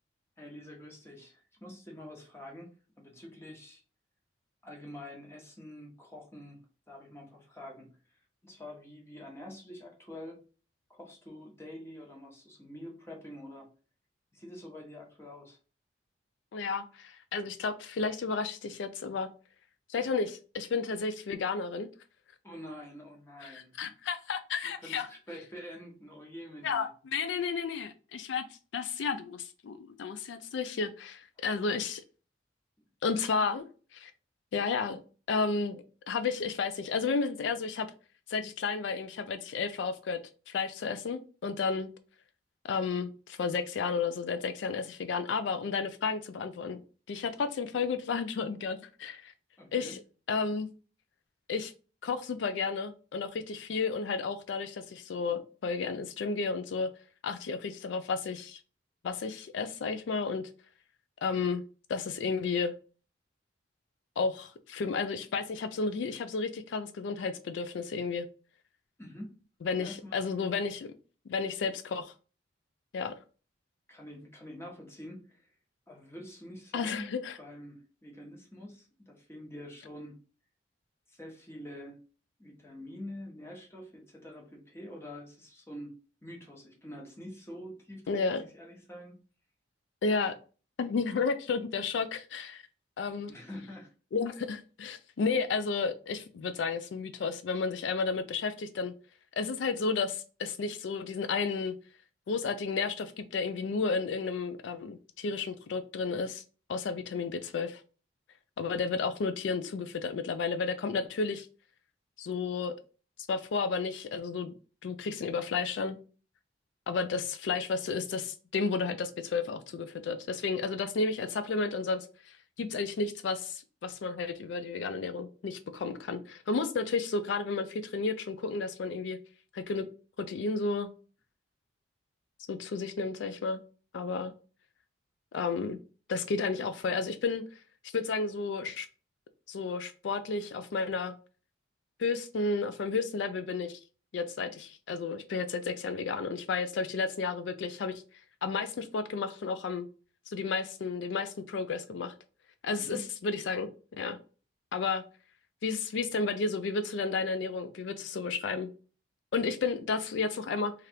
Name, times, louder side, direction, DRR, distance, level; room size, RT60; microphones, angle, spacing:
voice 1, 0.4-2.7 3.0-3.8 4.6-6.6 6.9-10.4 10.9-13.7 14.3-15.6 22.4-23.9 24.6-26.9 49.6-50.0 69.0-69.3 69.7-70.2 73.9-75.5 75.9-80.1 81.1-82.0 82.4-89.2 93.3-93.9 152.7-153.1, left 1 dB, 15° left, 0 dB, 1.1 m, -46 dB
voice 2, 16.5-19.3 19.9-21.9 23.4-25.1 26.6-28.4 28.7-32.0 33.0-33.6 33.9-34.1 34.5-35.0 35.3-37.9 38.3-40.2 40.5-41.9 42.6-46.8 47.1-49.3 49.7-50.0 50.3-50.7 51.5-51.7 52.0-56.9 57.2-58.6 59.0-60.5 61.2-61.6 61.9-62.7 64.2-68.3 69.6-70.9 71.3-72.1 72.9-73.2 76.7-77.4 88.1-88.4 90.0-90.4 90.8-92.6 93.0-93.3 94.1-98.9 99.4-101.7 102.3-106.4 106.7-107.8 108.6-111.5 112.2-112.7 113.3-114.5 114.8-116.0 116.9-129.2 129.5-129.8 130.2-130.9 132.5-133.6 133.9-134.3 135.3-135.8 136.1-137.6 137.9-138.9 139.5-141.1 142.0-143.8 144.1-148.0 148.4-149.9 150.3-152.1 152.6-153.7 154.0-154.2 154.7-155.0 155.6-158.7 159.3-160.7, left 4 dB, 80° left, 10 dB, 0.4 m, -32 dB
3.3 x 2.4 x 4.3 m, 0.36 s
head